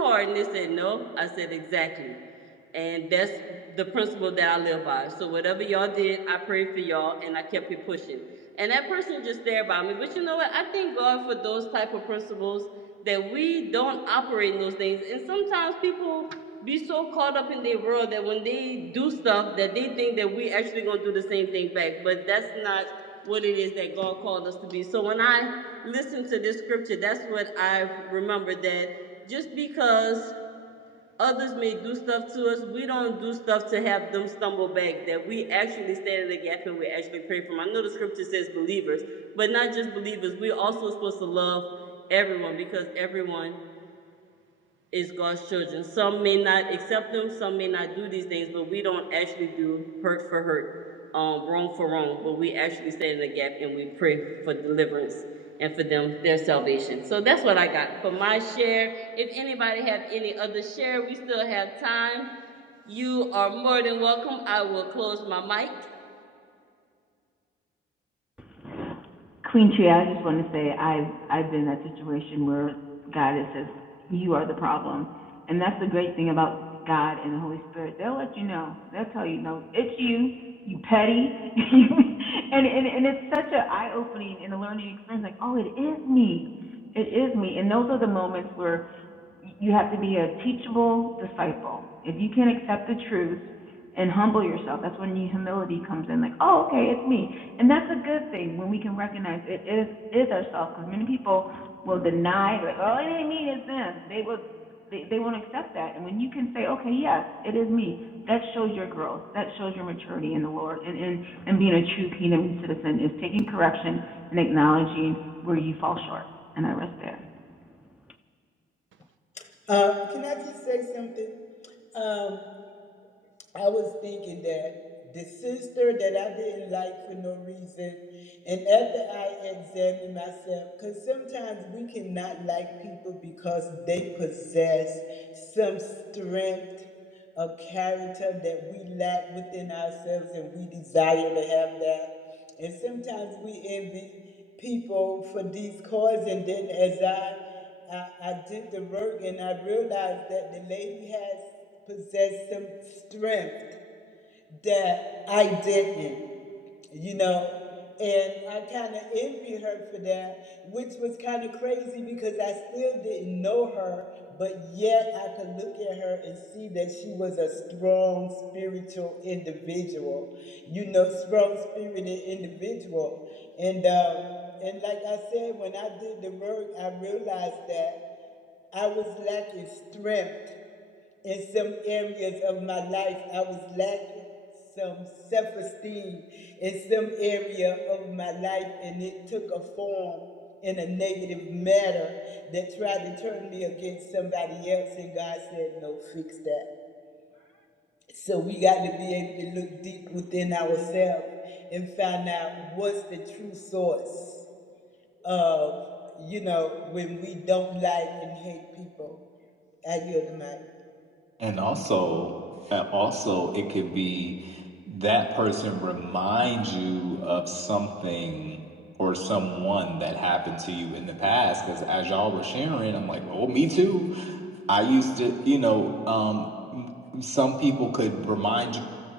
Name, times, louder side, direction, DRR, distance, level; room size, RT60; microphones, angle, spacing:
voice 1, 0.0-2.1 2.7-8.2 8.6-12.6 13.0-16.2 16.6-22.9 23.2-25.5 25.8-28.9 29.3-30.2 31.2-39.0 39.4-41.6 42.1-43.6 44.9-50.6 51.1-55.1 55.6-58.9 59.2-62.3 62.9-65.7, right 6 dB, 75° right, 10 dB, 0.9 m, -26 dB
voice 2, 68.6-69.0 69.4-72.8 73.1-73.7 74.1-75.1 75.5-80.3 80.7-86.5 86.9-88.9 89.4-93.4 93.9-104.4 104.9-108.0 108.2-116.3 116.6-117.2, equal, 5° right, 3 dB, 0.4 m, -25 dB
voice 3, 119.4-121.4 121.9-122.4 123.5-124.7 125.1-135.3 135.5-135.8 136.1-136.6 137.4-142.1 142.6-144.1 144.6-147.3 147.9-151.4 151.9-153.5 154.6-155.0 155.3-156.2 156.9-157.5 158.0-164.0 164.3-174.3 174.6-178.0 178.7-179.7 179.9-180.3 181.2-184.2 184.8-185.1 185.3-190.2 190.6-196.6 198.1-204.0 205.2-205.7 206.2-209.2 209.8-210.6, left 2 dB, 10° left, 6 dB, 0.9 m, -29 dB
voice 4, 211.4-212.3 212.7-218.6 219.0-224.4 224.7-226.5 226.7-228.8, right 1 dB, 30° right, 4 dB, 1.1 m, -26 dB
26.5 x 13.0 x 3.6 m, 2.4 s
cardioid pair, 90°, 20 cm